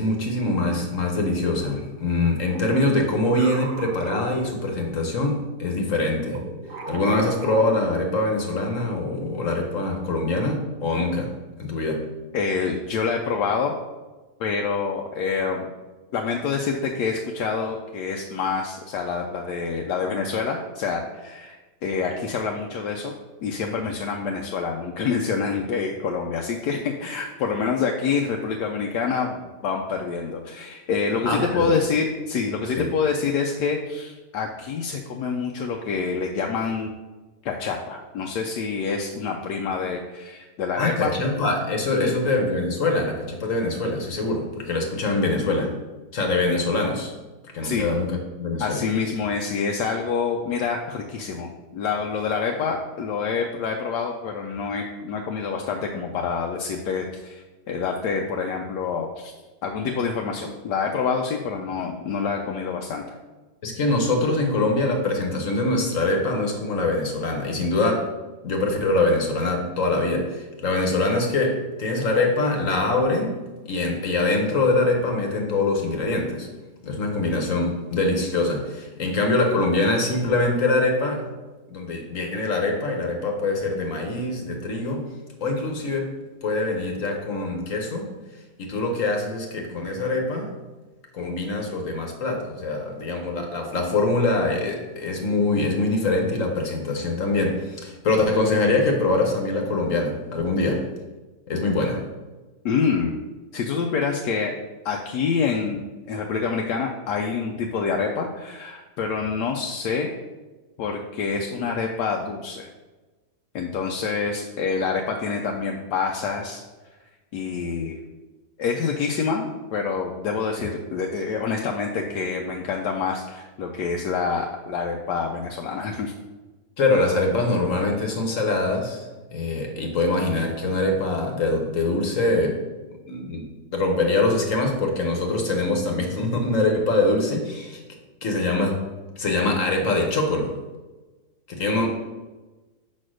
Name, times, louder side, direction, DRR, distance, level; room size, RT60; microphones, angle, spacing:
voice 1, 0.0-6.4 6.9-11.3 11.6-12.0 31.2-31.8 32.8-32.9 40.7-45.7 46.1-47.1 47.5-48.8 63.6-68.1 68.4-73.4 73.7-76.5 76.8-81.2 81.7-85.1 85.4-86.1 86.4-88.1 88.6-90.5 91.1-100.8 101.5-102.0 126.8-129.1 129.3-132.6 133.1-133.4 133.7-137.8 138.2-138.8 139.2-140.5 141.5-141.9, left 2 dB, 55° left, 2 dB, 1.2 m, -23 dB
sound 1, 2.5-5.2 5.8-8.5, right 3 dB, 65° right, 0.5 m, -37 dB
voice 2, 12.3-13.7 14.4-15.7 16.1-21.6 21.8-23.1 23.4-36.9 37.4-41.1 41.9-42.2 47.6-47.9 48.6-59.3 59.6-63.0 102.6-103.2 103.5-104.5 104.8-110.1 110.8-112.7 113.5-116.6 117.3-118.0 118.6-126.1, left 5 dB, 80° left, 1 dB, 1.2 m, -27 dB
5.4 x 4.3 x 6.2 m, 1.2 s
omnidirectional pair, 1.8 m